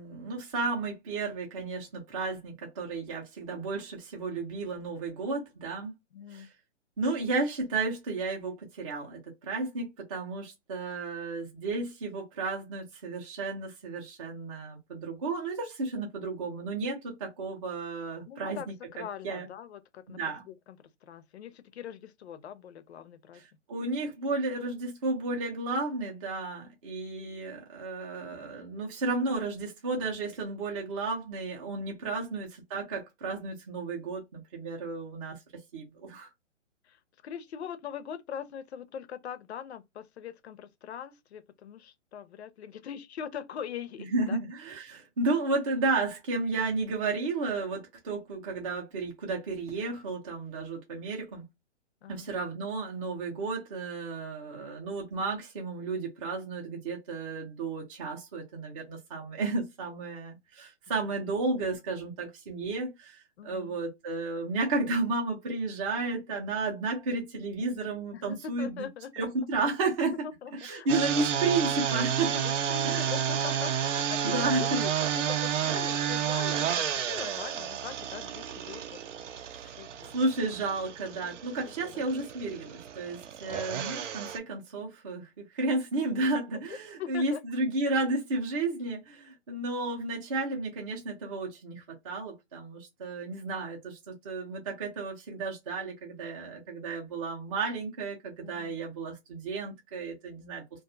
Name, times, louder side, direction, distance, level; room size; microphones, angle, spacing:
voice 1, 0.0-5.9 6.3-6.5 7.0-18.6 19.0-19.5 20.1-20.4 23.3-35.4 35.7-36.3 44.0-51.5 52.1-68.9 69.1-70.2 70.5-72.4 72.8-73.1 74.2-74.8 79.5-79.7 80.1-100.6, right 3 dB, 30° right, 0.5 m, -33 dB
voice 2, 6.1-6.5 18.3-20.2 20.5-23.4 32.2-32.3 36.9-37.0 37.2-44.4 52.0-52.3 63.4-63.8 68.1-69.3 70.4-70.9 72.4-79.0 79.6-80.2 81.6-81.7 83.4-83.8 86.7-87.4 98.4-98.8, left 8 dB, 60° left, 0.6 m, -42 dB
sound 1, 70.9-84.4, right 9 dB, 75° right, 0.6 m, -31 dB
2.5 x 2.3 x 2.6 m
hypercardioid pair, 150°, 37 cm